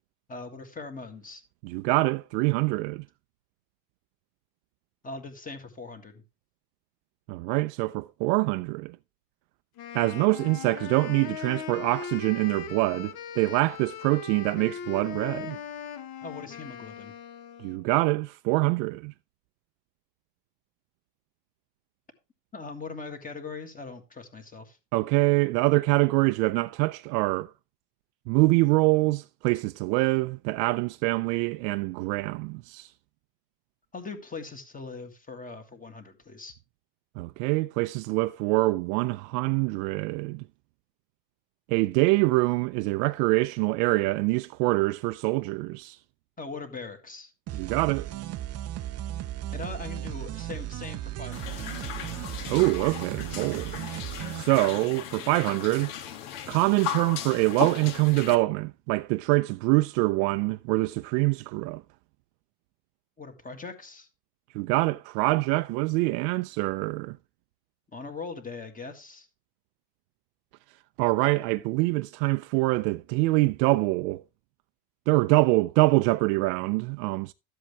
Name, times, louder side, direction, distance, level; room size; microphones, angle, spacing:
voice 1, 0.3-1.4 5.0-6.2 16.2-17.1 22.5-24.8 33.9-36.5 46.4-47.3 49.5-51.7 63.2-64.1 67.9-69.3, left 4 dB, 15° left, 1.6 m, -40 dB
voice 2, 1.6-3.0 7.3-9.0 9.9-15.6 17.6-19.1 24.9-27.5 28.3-32.9 37.2-40.4 41.7-46.0 47.5-48.1 52.5-53.8 54.3-55.9 56.5-61.8 64.5-67.2 71.0-74.2 75.1-77.3, right 23 dB, 75° right, 0.5 m, -25 dB
Wind instrument woodwind instrument, 9.8-17.9, left 7 dB, 50° left, 1.1 m, -39 dB
Dance Loop, 47.5-54.4, right 13 dB, 30° right, 0.5 m, -36 dB
sound 1, 51.3-58.3, left 10 dB, 70° left, 1.7 m, -37 dB
12.0 x 7.7 x 3.2 m
supercardioid pair, 135°, 49 cm